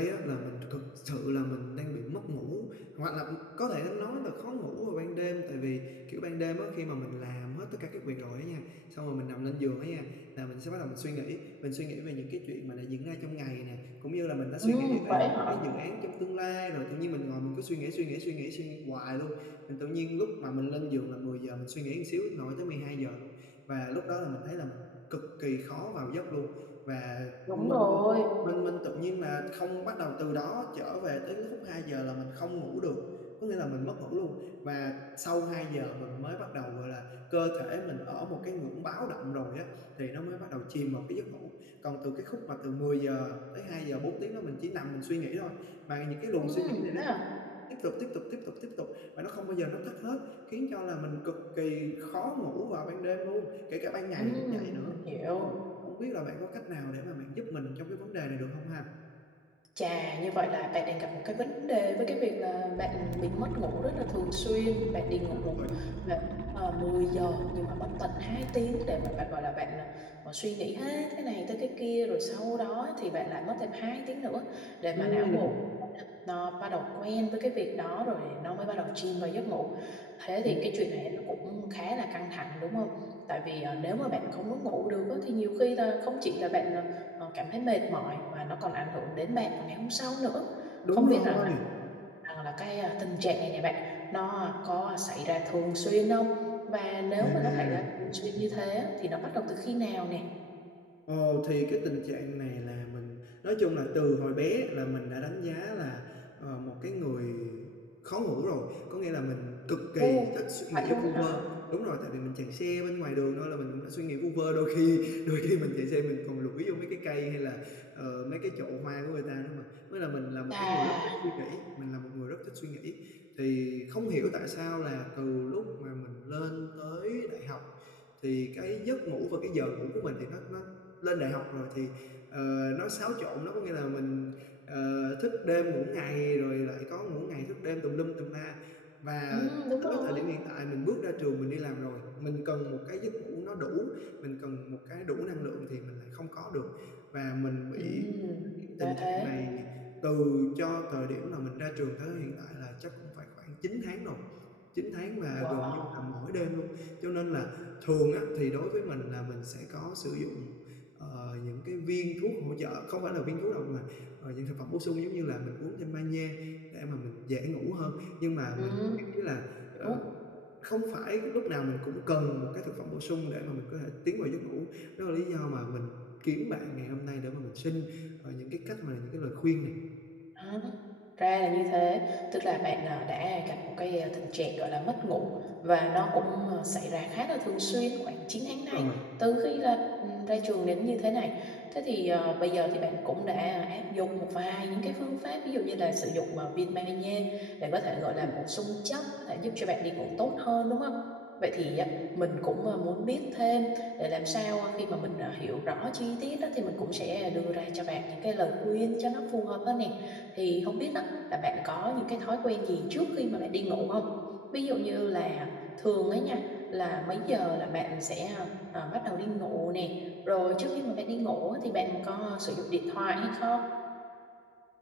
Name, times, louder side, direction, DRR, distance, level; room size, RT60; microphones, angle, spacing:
voice 1, 0.0-24.8 25.1-26.5 26.9-28.0 28.4-33.0 33.4-34.4 34.6-37.0 37.3-39.7 40.0-47.0 47.7-54.9 55.4-55.5 55.8-58.9 65.3-65.7 75.0-75.6 80.5-80.7 90.8-91.6 97.2-97.8 101.1-107.7 108.0-111.4 111.7-121.0 121.2-127.9 128.2-130.6 131.0-138.8 139.0-139.5 139.8-148.1 148.8-149.6 150.0-154.2 154.7-160.5 161.0-168.8 169.2-169.4 169.8-170.1 170.6-176.0 176.2-179.7 188.7-189.0 198.2-198.4, left 2 dB, 50° left, 3 dB, 0.6 m, -35 dB
voice 2, 14.6-15.6 27.5-28.3 46.4-47.2 54.2-55.5 59.8-66.2 66.5-75.5 76.3-82.9 83.3-90.4 91.0-91.5 92.2-96.3 96.7-100.2 110.0-110.3 110.7-111.4 120.5-121.1 139.3-140.2 147.8-148.5 148.8-149.3 155.4-155.9 168.5-169.0 169.8-170.0 180.4-180.7 181.2-185.3 185.6-188.8 189.2-189.8 190.0-200.9 201.4-201.9 202.1-211.0 211.3-214.0 214.5-215.5 215.8-216.4 216.7-218.5 218.7-219.9 220.3-223.6, equal, 5° right, 0 dB, 1.7 m, -32 dB
sound 1, 62.8-69.3, right 3 dB, 55° right, 0.4 m, -38 dB
17.5 x 15.5 x 2.4 m, 2.4 s
head